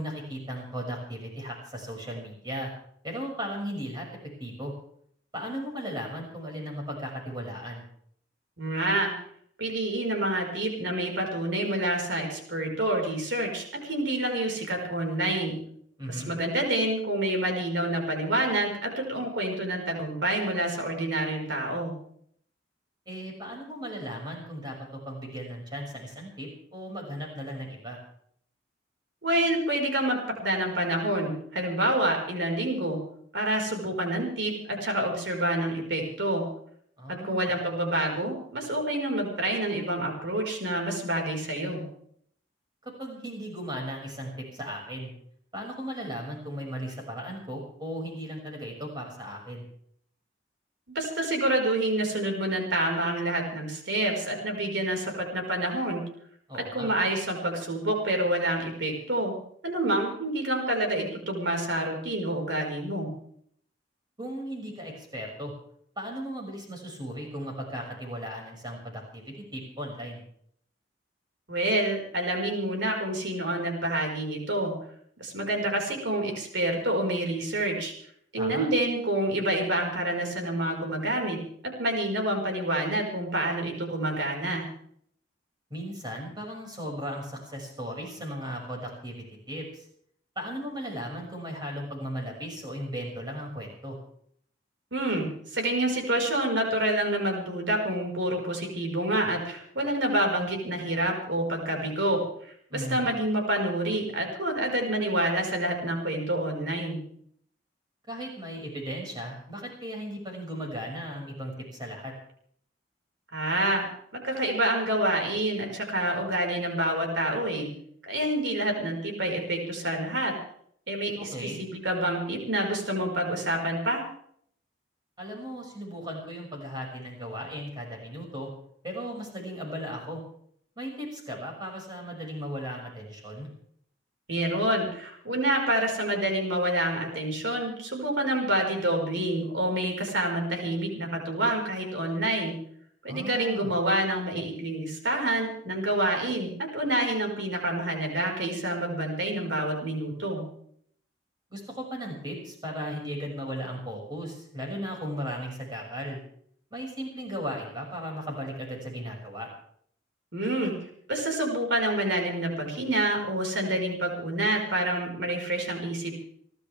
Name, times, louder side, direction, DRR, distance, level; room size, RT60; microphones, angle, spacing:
voice 1, 0.0-2.7 3.0-4.1 4.4-4.7 5.3-7.8 16.0-16.3 23.1-28.0 37.0-37.6 42.8-45.1 45.5-49.6 56.5-56.9 64.2-65.5 66.0-70.2 78.4-78.7 85.7-89.8 90.4-94.0 102.7-103.1 108.1-112.1 121.2-121.6 125.2-128.5 128.8-130.2 130.8-133.5 143.1-143.7 151.5-156.2 156.7-159.5, equal, 25° right, 0 dB, 6.1 m, -36 dB
voice 2, 8.6-9.1 9.6-15.5 16.1-21.9 29.2-33.0 33.3-36.5 37.1-41.8 50.9-56.0 56.6-59.4 59.6-63.1 71.5-74.7 75.2-77.9 78.3-81.4 81.8-84.7 94.9-102.2 102.7-107.0 113.3-113.8 114.2-117.7 118.1-120.3 120.9-124.0 134.3-142.5 143.0-150.4 160.3-160.8 161.1-166.1, right 1 dB, 75° right, 2 dB, 5.0 m, -28 dB
29.5 x 12.0 x 3.5 m, 0.64 s
head